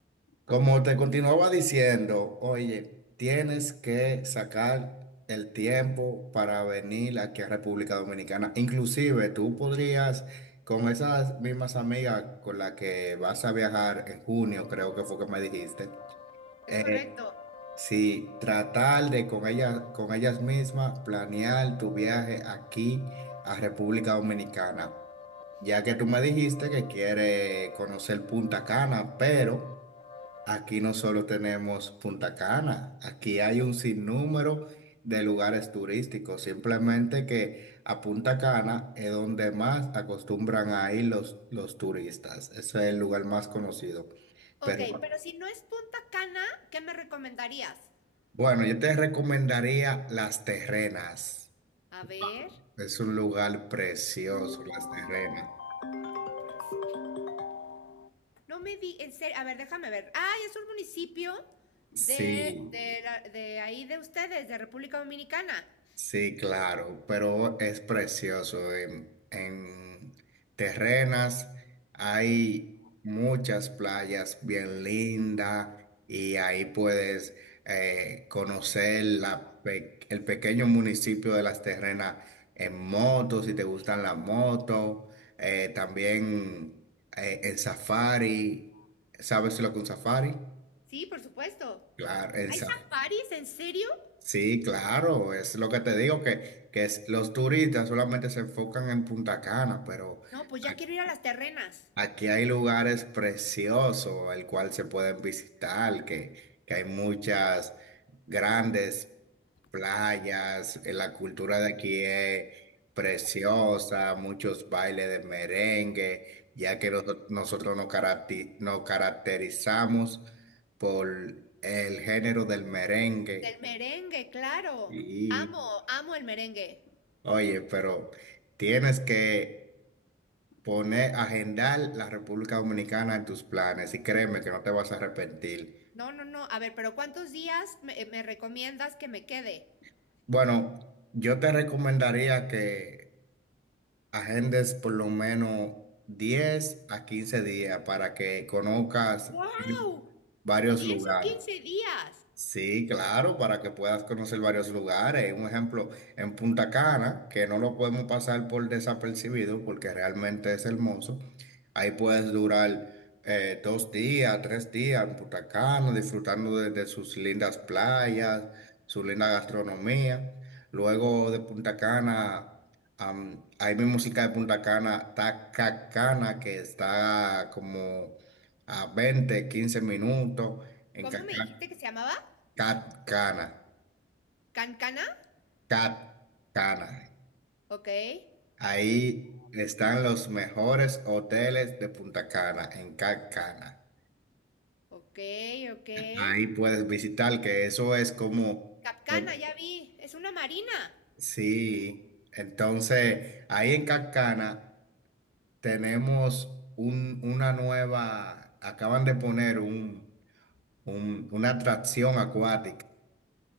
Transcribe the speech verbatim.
Como te continuaba diciendo, oye, tienes que sacar el tiempo para venir aquí a República Dominicana. Inclusive tú podrías, con esas mismas amigas con las que vas a viajar en junio, creo que fue que me dijiste, Es eh, correcto. sí, tratar de con ellas, con ellas mismas planear tu viaje aquí a República Dominicana. Ya que tú me dijiste que quieres conocer Punta Cana, pero aquí no solo tenemos Punta Cana, aquí hay un sinnúmero de lugares turísticos. Simplemente que a Punta Cana es donde más acostumbran a ir los, los turistas. Ese es el lugar más conocido. Ok, Pero pero si no es Punta Cana, ¿qué me recomendarías? bueno, yo te recomendaría Las Terrenas. A ver. Es un lugar precioso, Las Terrenas. No me di, en serio, a ver, déjame ver. Ah, es un municipio de, Sí. de, la- de ahí de ustedes, de República Dominicana. Sí, claro, pero es precioso. En, en Terrenas hay muchas playas bien lindas y ahí puedes eh, conocer la pe- el pequeño municipio de Las Terrenas en moto, si te gustan las motos, eh, también eh, en safari. ¿Sabes lo que es un safari? Sí, por supuesto. Claro, en ¿Hay safari. safaris? ¿En serio? Sí, claro, es lo que te digo, que, que es- los turistas solamente se enfocan en Punta Cana, pero No, pues ya quiero ir a las terrenas. aquí hay lugares preciosos, el cual se pueden visitar, que, que hay muchas grandes playas, eh, la cultura de aquí es preciosa, muchos bailes de merengue, ya que noso- nosotros nos, caracti- nos caracterizamos por el género del Del merengue. merengue, claro. Y, Amo, amo el merengue. oye, pero tienes que poner, agendar la República Dominicana en tus planes y créeme que no te vas a arrepentir. No, no, no. A ver, pero ¿cuántos días me, me recomiendas que me quede? Bueno, yo te recomendaría que agendes por lo menos diez a quince días para que conozcas ¡Wow! varios Diez o lugares. quince días. Sí, claro, para que puedas conocer varios lugares. Un ejemplo, en Punta Cana, que no lo podemos pasar por desapercibido porque realmente es hermoso. Ahí puedes durar eh, dos días, tres días en Punta Cana, disfrutando de, de sus lindas playas, su linda gastronomía. Luego de Punta Cana, am, ahí mismo cerca de Punta Cana está Cacana, que está como a veinte, quince minutos. En ¿Cómo me Cacana. dijiste que se llamaba? Cat Cana. ¿Cancana? Cat Cana. Ok. Ahí están los mejores hoteles de Punta Cana, en Cat Cana. Ok, ok. Ahí puedes visitar, que eso es como, Capcana, ya vi. Es una marina. sí, entonces ahí en Cat Cana tenemos un- una nueva, acaban de poner un, un- una atracción acuática.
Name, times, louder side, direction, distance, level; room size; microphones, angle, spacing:
voice 1, 0.5-2.9 3.2-4.9 5.3-15.9 16.7-17.0 17.8-24.9 25.6-29.7 30.5-34.6 35.0-44.1 44.7-45.0 48.4-51.4 52.2-52.4 52.8-55.5 61.9-62.7 66.1-69.1 69.3-70.1 70.6-71.4 71.9-72.7 73.0-75.7 76.1-82.2 82.6-85.0 85.4-86.7 87.1-88.6 89.2-90.4 92.0-92.7 94.3-100.2 100.6-100.7 102.0-107.7 108.3-109.0 109.7-112.6 113.0-120.2 120.8-123.5 124.9-125.5 127.2-129.5 130.6-135.7 140.3-140.8 141.1-143.0 144.1-145.8 146.1-149.3 149.6-149.8 150.4-151.3 152.5-161.5 161.8-162.8 163.2-170.4 170.7-172.4 173.0-178.1 178.7-180.6 180.9-181.5 182.6-183.5 185.7-186.0 186.5-187.1 188.6-189.2 189.5-193.7 196.1-198.6 199.1-199.3 201.3-202.0 202.3-204.6 205.6-206.5 206.8-210.0 210.9-212.8, right 3 dB, 75° right, 0.7 m, -28 dB
sound 1, 14.4-30.5, left 5 dB, 30° left, 0.5 m, -46 dB
voice 2, 16.8-17.3 44.6-47.8 51.9-52.5 54.3-58.1 58.5-61.5 62.0-65.7 90.9-91.8 92.5-94.0 100.3-101.8 123.4-125.0 125.3-126.8 135.9-139.6 149.3-150.0 150.8-152.2 181.0-182.3 184.5-185.2 187.7-188.2 194.9-196.3 198.8-200.9, left 6 dB, 90° left, 0.5 m, -36 dB
24.0 x 10.5 x 5.1 m
head